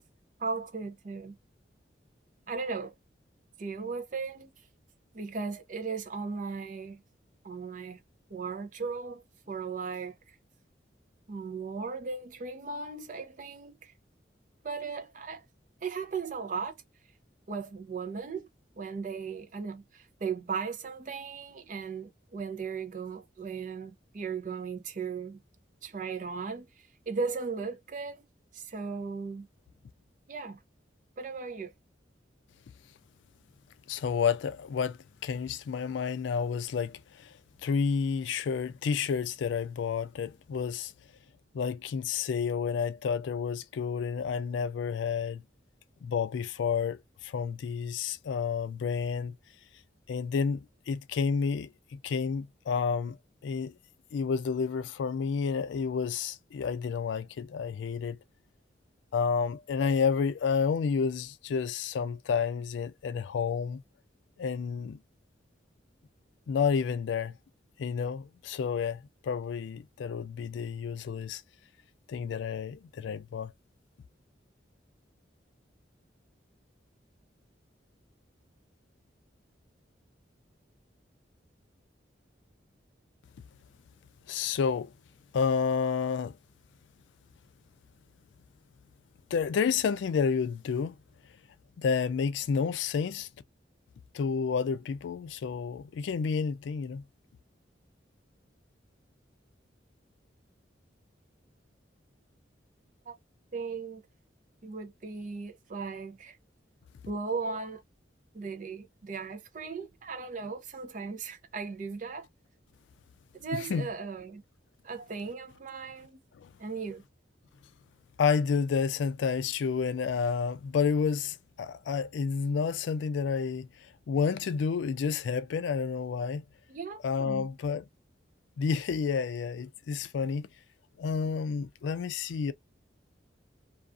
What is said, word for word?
how to to I don't know, deal with it because it is on my on my wardrobe for like more than three months, I think. But it I, it happens a lot with women when they I don't know they buy something and when they're go when you're going to try it on, it doesn't look good. So yeah. What about you? So what what came to my mind now was like three shirt t-shirts that I bought that was like in sale and I thought that was good and I never had bought before from this uh, brand, and then it came me it came um it, it was delivered for me and it was I didn't like it, I hate it. Um and I ever I only use just sometimes at, at home and not even there, you know. So yeah, probably that would be the useless thing that i that I bought. So uh there, there is something that you do that makes no sense to, to other people, so it can be anything, you know. I think it would be like blow on the the, the ice cream. I don't know. Sometimes I do that. It's just a, um, a thing of mine. And you? I do that sometimes too, and uh, but it was I, I it's not something that I want to do. It just happened. I don't know why. Yeah. Um, but yeah, yeah, yeah. It's it's funny. Um, let me see.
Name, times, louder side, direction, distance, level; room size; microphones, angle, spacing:
voice 1, 0.4-1.4 2.5-2.9 3.6-4.5 5.1-7.0 7.4-8.0 8.3-10.4 11.3-13.9 14.6-15.4 15.8-16.8 17.5-18.5 18.8-25.4 25.8-28.2 28.5-29.5 30.3-30.6 31.2-31.7 103.1-103.2 103.5-104.0 104.6-106.4 107.1-107.8 108.3-112.3 113.3-114.4 114.8-116.2 116.6-117.0 126.7-127.5, right 5 dB, 45° right, 0.5 m, -37 dB
voice 2, 33.9-37.3 37.6-40.9 41.5-45.4 46.0-49.4 50.1-53.2 53.4-53.7 54.1-58.2 59.1-63.8 64.4-65.0 66.5-67.4 67.8-71.4 72.1-73.5 84.3-84.9 85.3-86.4 89.3-91.0 91.8-93.3 94.1-97.0 113.5-113.9 116.4-116.5 118.2-126.4 127.0-127.8 128.6-130.5 131.0-132.5, left 6 dB, 75° left, 0.3 m, -30 dB
2.4 x 2.4 x 2.4 m
head